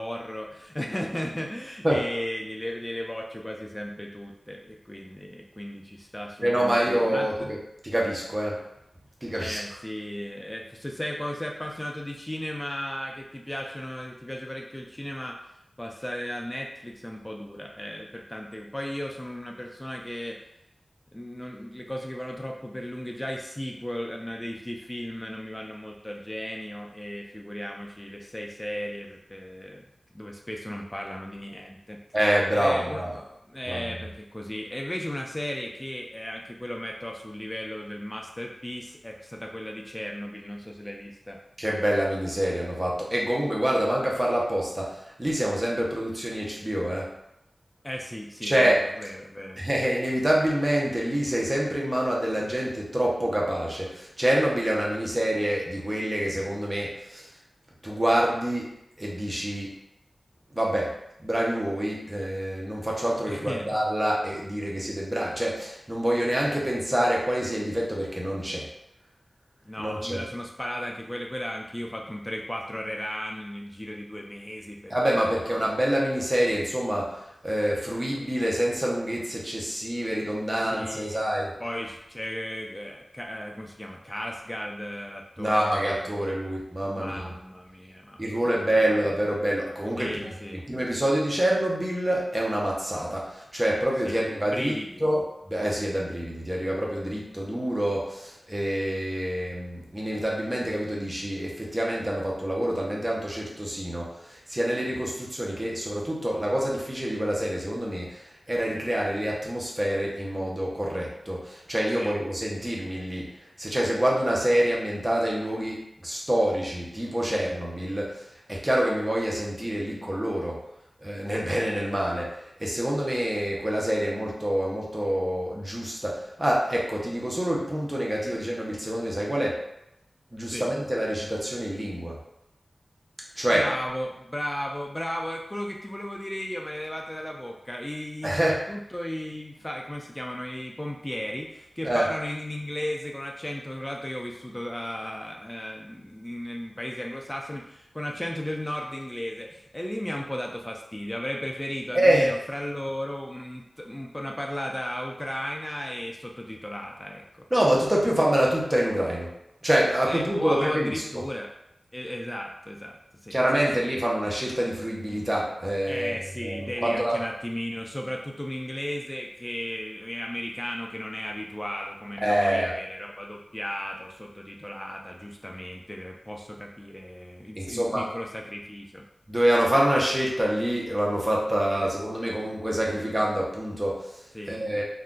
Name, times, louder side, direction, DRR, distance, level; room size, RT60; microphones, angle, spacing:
voice 1, 0.0-7.5 9.4-15.4 15.8-20.4 21.1-29.9 30.1-32.0 32.5-41.4 47.8-49.6 63.3-63.7 69.6-75.5 80.4-81.2 81.6-86.1 86.8-88.5 90.0-90.7 94.0-95.0 112.0-112.2 130.4-130.7 133.5-157.4 160.1-161.5 161.9-163.3 165.9-179.0 181.7-181.9 182.2-182.4 184.3-184.6, equal, 15° left, 0 dB, 0.3 m, -35 dB
voice 2, 6.4-7.6 7.8-8.6 9.2-9.6 32.1-33.1 33.7-33.9 41.6-47.1 48.4-48.9 49.6-57.2 57.8-58.7 59.0-59.7 60.5-60.9 61.2-68.7 69.8-70.2 74.9-77.2 77.4-81.5 85.4-87.3 88.2-90.3 90.7-113.3 113.6-118.2 118.5-120.6 121.0-122.3 122.6-129.6 130.3-132.2 133.4-133.6 138.2-138.6 141.8-142.1 151.9-152.3 157.5-159.3 159.6-161.2 163.3-166.1 166.4-167.2 172.2-172.7 177.5-178.0 179.3-184.2 184.5-184.8, right 1 dB, 20° right, -3 dB, 0.7 m, -26 dB
2.4 x 2.2 x 3.7 m, 0.83 s
wide cardioid pair, 90°, 0 cm